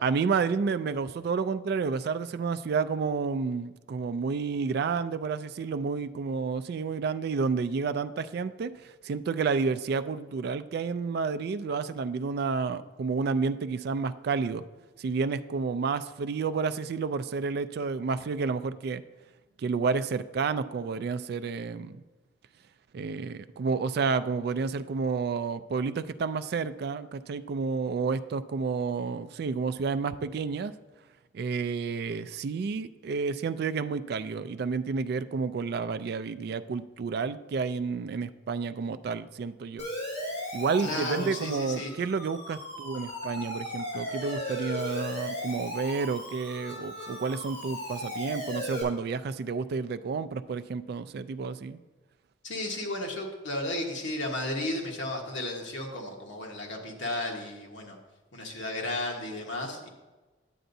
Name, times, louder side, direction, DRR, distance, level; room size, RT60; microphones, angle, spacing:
voice 1, 0.0-14.6 15.0-19.0 19.6-22.0 22.9-30.7 31.3-39.9 40.5-51.8, right 5 dB, 55° right, 12 dB, 0.3 m, -30 dB
Siren, 39.8-48.8, left 1 dB, 35° left, 2.7 m, -37 dB
voice 2, 40.8-41.9 52.4-58.0 58.3-59.9, left 1 dB, 80° left, 0 dB, 1.3 m, -34 dB
10.0 x 7.8 x 2.7 m, 1.2 s
head